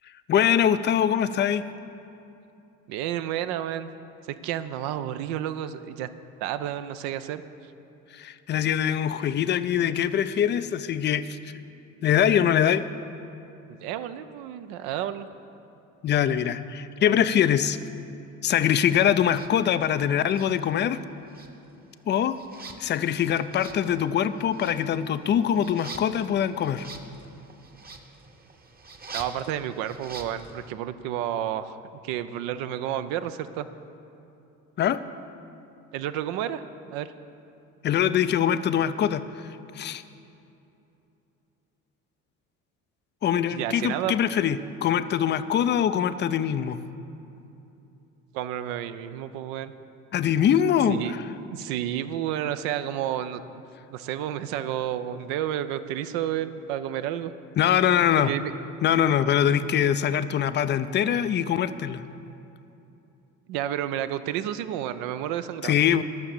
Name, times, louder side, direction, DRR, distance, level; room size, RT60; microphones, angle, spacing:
voice 1, 0.3-1.6 8.1-11.4 12.0-12.8 16.0-17.8 18.4-21.0 22.1-22.4 22.8-26.9 34.8-35.0 37.8-39.2 39.7-40.0 43.2-46.8 50.1-51.2 57.6-58.3 58.8-62.0 65.6-66.0, left 9 dB, 25° left, 13 dB, 0.4 m, -23 dB
voice 2, 2.9-3.9 4.4-6.1 6.4-7.4 13.7-15.3 29.1-31.8 32.0-33.7 35.9-36.6 36.9-37.1 43.5-44.1 48.3-49.7 50.9-51.1 51.5-53.6 53.9-57.3 58.3-58.5 63.5-65.7, right 11 dB, 60° right, 11 dB, 0.6 m, -31 dB
sound 1, 19.3-19.5 20.3-21.0 21.3-30.7, right 3 dB, 20° right, 1.0 m, -45 dB
11.5 x 6.5 x 7.1 m, 2.8 s
figure-of-eight pair, 55°, 41 cm